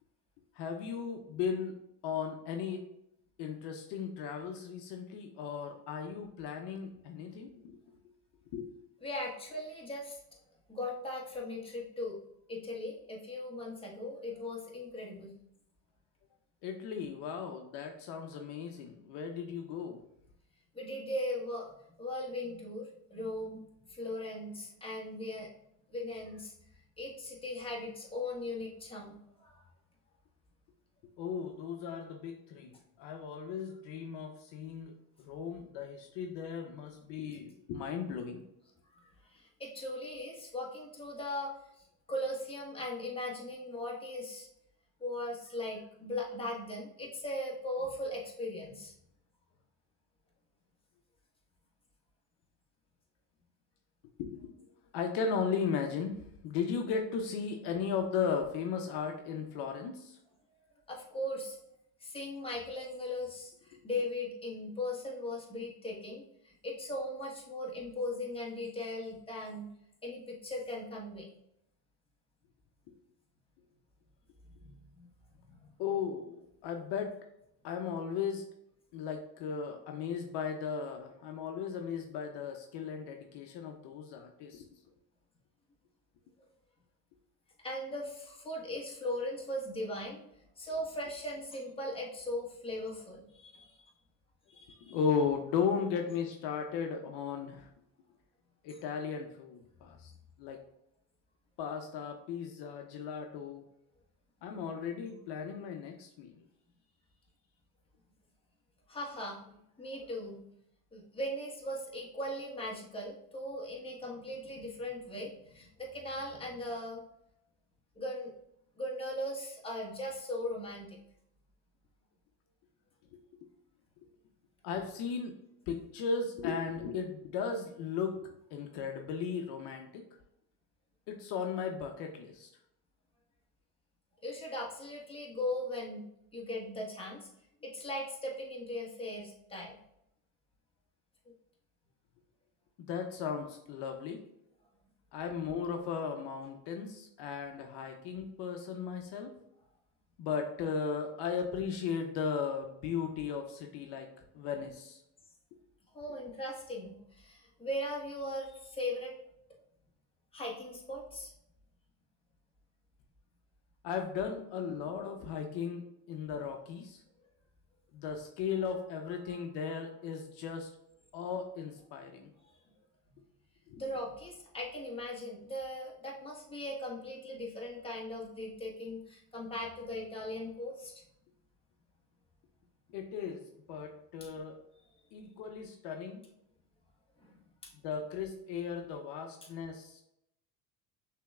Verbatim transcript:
Have you been on any interesting travels recently or are you planning anything? We actually just got back from a trip to Italy a few months ago. It was incredible. Italy, wow, that sounds amazing. Where did you go? We did a wh- whirlwind tour Rome, Florence, and Ve- Venice. Each city had its own unique charm. Oh, those are the big three. I've always dreamed of seeing Rome. The history there must be mind blowing. It truly is walking through the Colosseum and imagining what is was like bla- back then. It's a powerful experience. I can only imagine. Did you get to see any of the famous art in Florence? Of course, seeing Michelangelo's David in person was breathtaking. It's so much more imposing and detailed than any picture can convey. Oh, I bet I'm always like uh, amazed by the I'm always amazed by the skill and dedication of those artists. And the food is Florence was divine, so fresh and simple and so flavorful. Oh, don't get me started on Italian food, past like pasta, pizza, gelato. I'm already planning my next meal. Haha, me too. Venice was equally magical, though in a completely different way. The canal and the gon- gondolas are just so romantic. I've seen pictures and it does look incredibly romantic. It's on my bucket list. You should absolutely go when you get the chance. It's like stepping into a fairy tale. That sounds lovely. I'm more of a mountains and hiking person myself, but uh, I appreciate the beauty of city like Venice. Oh, interesting. Where are your favorite hiking spots? I've done a lot of hiking in the Rockies. The scale of everything there is just awe-inspiring. The Rockies, I can imagine. The that must be a completely different kind of breathtaking compared to the Italian coast. It is, but uh, equally stunning. The crisp air, the vastness,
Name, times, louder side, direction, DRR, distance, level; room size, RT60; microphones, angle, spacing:
voice 1, 0.6-1.8 2.0-2.8 3.4-7.8 8.5-8.7 16.6-20.0 31.2-34.9 35.2-38.4 54.2-54.5 54.9-60.2 75.8-77.2 77.6-78.5 78.9-84.7 94.8-97.7 98.6-100.1 100.4-100.6 101.6-103.6 104.4-106.4 123.1-123.5 124.6-125.3 125.7-130.0 131.1-132.5 142.8-144.2 145.1-149.3 150.2-154.1 154.3-155.0 163.8-167.0 167.9-170.7 171.1-172.3 173.7-173.8 182.9-184.6 185.1-186.2 187.8-190.0, left 6 dB, 65° left, 4 dB, 0.7 m, -36 dB
voice 2, 9.0-10.2 10.7-12.2 12.5-15.3 20.7-21.7 22.0-25.5 25.9-26.5 27.0-29.6 39.2-44.5 45.0-48.9 60.9-61.6 62.0-69.7 70.0-71.3 74.6-75.1 75.5-75.8 87.6-90.3 90.6-93.8 94.5-95.0 108.9-110.4 110.9-117.0 117.9-118.3 118.8-121.0 134.2-136.0 136.3-137.3 137.6-139.8 155.9-159.1 160.3-161.3 169.1-169.4 173.8-181.0 187.2-187.7, left 1 dB, 10° left, -3 dB, 1.3 m, -39 dB
5.7 x 3.4 x 2.4 m, 0.77 s
supercardioid pair, 100°, 44 cm